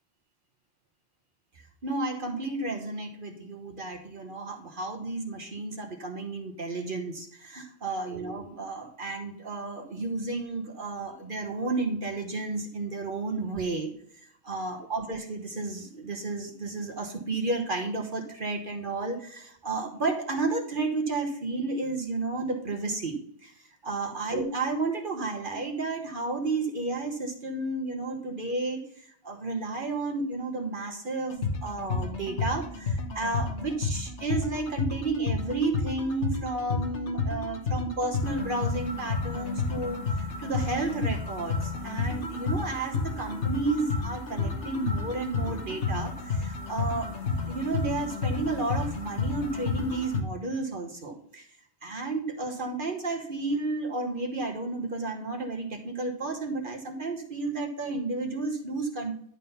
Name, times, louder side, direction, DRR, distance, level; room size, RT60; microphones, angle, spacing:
voice 1, 1.8-23.5 23.8-40.0 40.4-51.5 51.8-59.1, right 3 dB, 50° right, 2 dB, 1.3 m, -32 dB
sound 1, 31.3-50.2, left 4 dB, 80° left, 1.5 m, -31 dB
11.0 x 3.8 x 5.6 m, 0.64 s
omnidirectional pair, 1.2 m